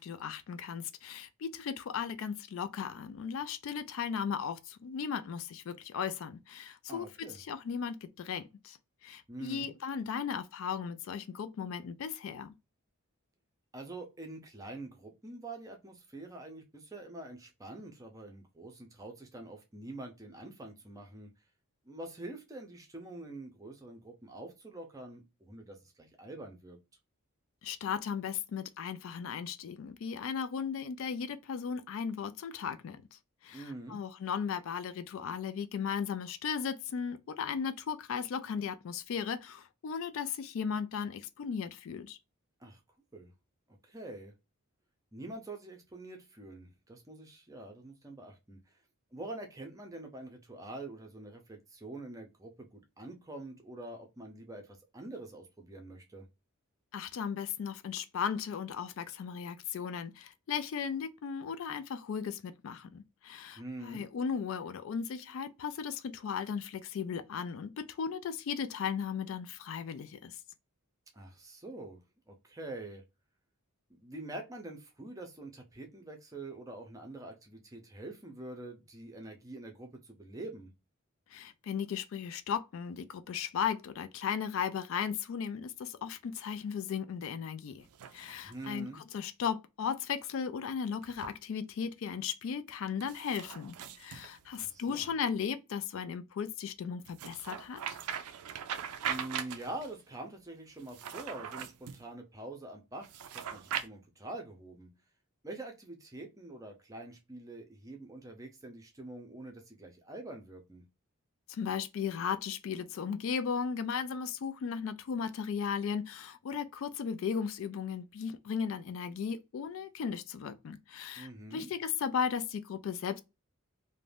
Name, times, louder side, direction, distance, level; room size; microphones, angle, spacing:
voice 1, 0.0-12.5 27.6-42.2 56.9-70.4 81.3-87.8 88.1-98.0 111.5-123.2, left 7 dB, 65° left, 0.3 m, -36 dB
voice 2, 6.9-7.4 9.3-9.7 13.7-21.3 21.8-26.8 33.5-34.0 42.6-42.8 43.1-43.3 43.7-44.3 45.1-48.8 49.1-56.3 63.6-64.1 71.1-72.0 72.3-73.0 73.9-80.7 88.4-89.0 94.6-95.1 99.0-104.9 105.4-110.8 121.2-121.7, right 2 dB, 15° right, 0.5 m, -45 dB
sound 1, 87.8-88.8 91.0-91.4 93.0-94.9 97.1-99.9 100.8-102.0 103.0-103.9, right 8 dB, 85° right, 0.4 m, -40 dB
2.5 x 2.1 x 3.2 m
head